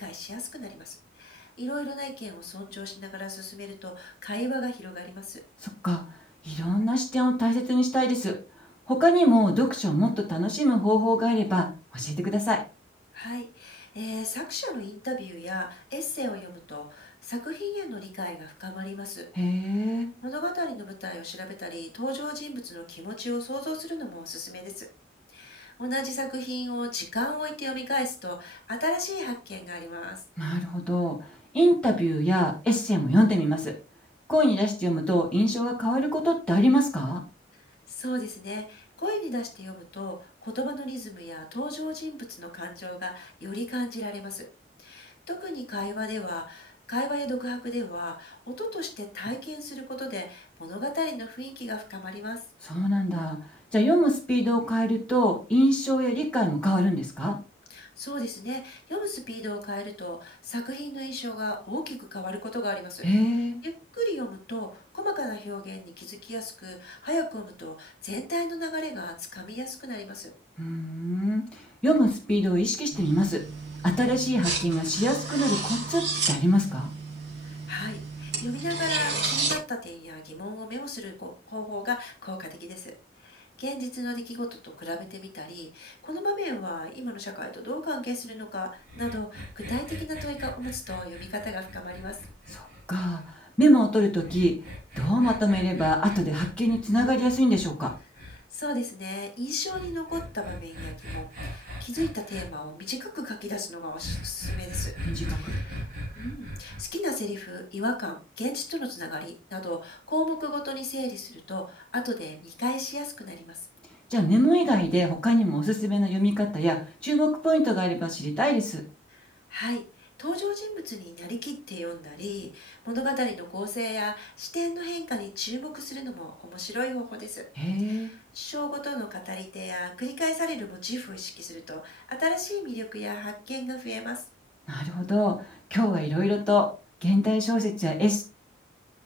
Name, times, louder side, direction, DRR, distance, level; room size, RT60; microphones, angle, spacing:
voice 1, 0.0-5.4 13.1-19.3 19.6-24.9 25.3-30.2 37.9-44.5 44.8-52.4 57.7-63.1 63.6-70.3 77.4-82.9 83.2-92.2 98.2-104.9 105.3-105.9 106.2-113.6 119.1-127.4 127.8-134.2, left 1 dB, 55° left, 3 dB, 1.9 m, -34 dB
voice 2, 5.6-6.0 6.4-8.4 8.9-12.6 19.3-20.1 30.4-31.2 31.5-33.7 34.3-37.2 52.6-53.4 53.7-57.4 63.0-63.6 70.6-73.4 73.8-76.9 92.5-93.2 93.6-94.5 95.0-97.9 105.0-105.5 114.1-118.8 127.6-128.1 134.7-136.7 137.0-138.2, equal, 5° left, -2 dB, 1.6 m, -24 dB
sound 1, 72.9-79.6, right 3 dB, 75° right, 3.1 m, -32 dB
sound 2, 88.9-93.3 94.2-98.4 99.7-102.4 104.0-106.8, left 1 dB, 45° right, 2.8 m, -38 dB
9.7 x 5.7 x 2.3 m, 0.30 s
head